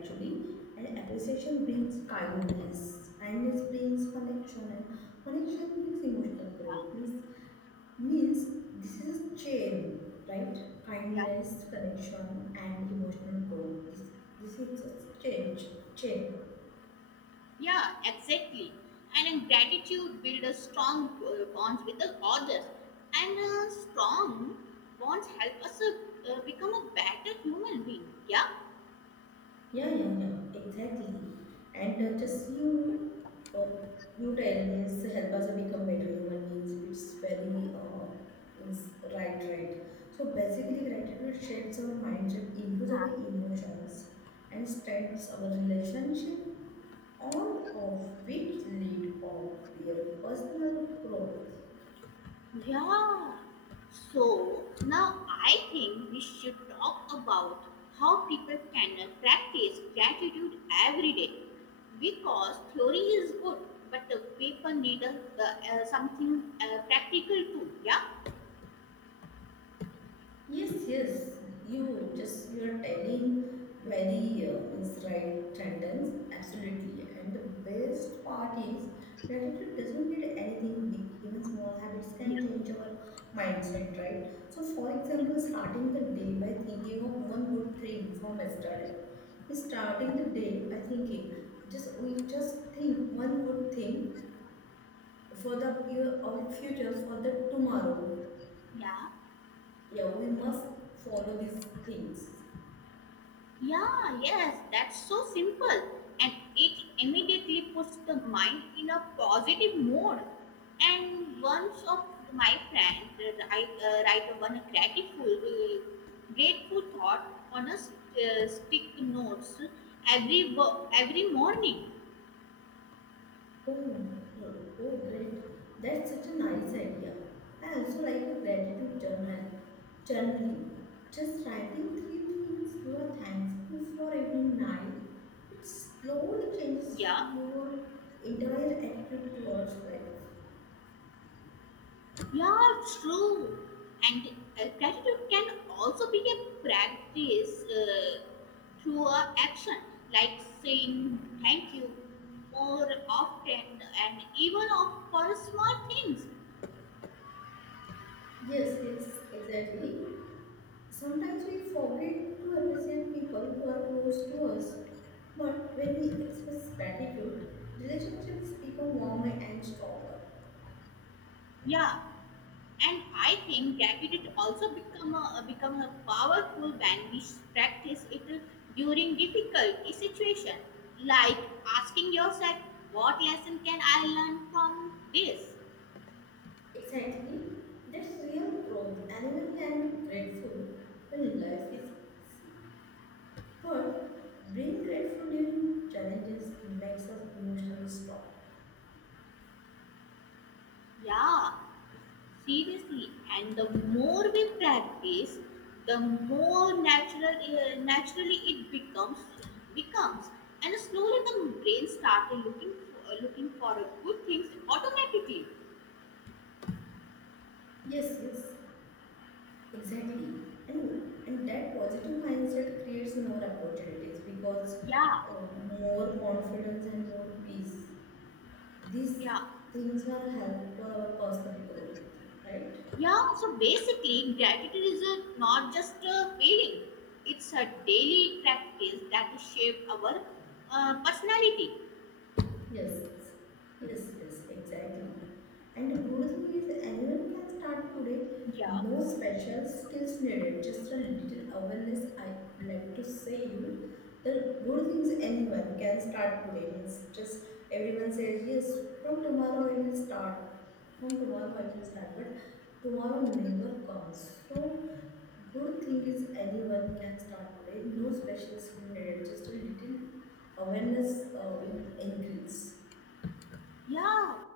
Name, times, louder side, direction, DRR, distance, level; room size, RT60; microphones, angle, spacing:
voice 1, 0.0-7.5 7.9-14.1 14.4-15.7 16.0-16.3 29.7-31.4 31.7-33.1 33.5-33.9 34.2-38.2 38.6-39.7 40.2-44.0 44.5-46.5 47.2-51.4 70.5-83.0 83.3-88.9 89.5-94.1 95.3-98.2 99.9-100.7 101.0-102.1 123.7-125.4 125.8-127.3 127.6-129.5 130.1-130.7 131.1-135.1 135.5-137.8 138.2-140.1 148.6-148.8 151.1-151.5 152.0-152.5 155.5-155.7 158.4-159.0 159.3-160.1 160.9-164.7 165.3-170.7 171.6-171.7 174.2-174.3 180.8-181.1 186.1-186.2 186.7-190.7 191.0-191.8 192.4-192.6 193.6-194.0 194.4-198.2 202.2-202.3 217.8-218.4 219.7-224.9 225.2-227.8 228.8-229.2 229.7-232.0 232.4-232.7 242.7-243.0 243.8-245.2 245.7-248.4 248.6-253.8 254.2-257.4 257.7-260.4 261.0-262.5 262.8-270.0 270.6-272.7 273.5-273.6, left 2 dB, 40° left, 0 dB, 1.6 m, -36 dB
voice 2, 17.6-18.7 19.1-22.6 23.1-23.7 24.0-24.5 25.0-25.9 26.2-28.0 28.3-28.5 42.9-43.1 52.5-53.4 54.1-56.5 56.8-57.5 58.0-59.7 60.0-61.3 62.0-63.6 63.9-68.1 82.2-82.4 98.7-99.1 103.6-105.8 106.2-106.7 107.0-110.2 110.8-112.0 112.3-114.9 115.2-115.8 116.4-117.2 117.5-117.8 118.2-119.7 120.1-121.8 137.0-137.3 142.2-143.5 144.0-144.2 144.6-146.4 146.6-148.2 148.9-149.8 150.1-150.3 150.6-151.9 152.5-153.6 153.9-156.2 171.7-172.0 172.8-174.0 174.4-174.7 175.0-177.2 177.6-178.4 178.8-179.8 180.0-180.6 181.0-181.4 181.7-182.6 182.9-184.9 185.1-185.4 201.0-201.5 202.5-205.3 205.9-209.1 209.9-210.2 210.6-212.7 213.1-215.4 224.8-225.2 229.2-229.4 232.9-236.8 237.3-239.3 239.6-240.2 240.7-241.7 248.6-248.8 273.9-274.4, left 8 dB, 60° left, 16 dB, 0.3 m, -30 dB
6.5 x 5.4 x 6.7 m, 1.3 s
head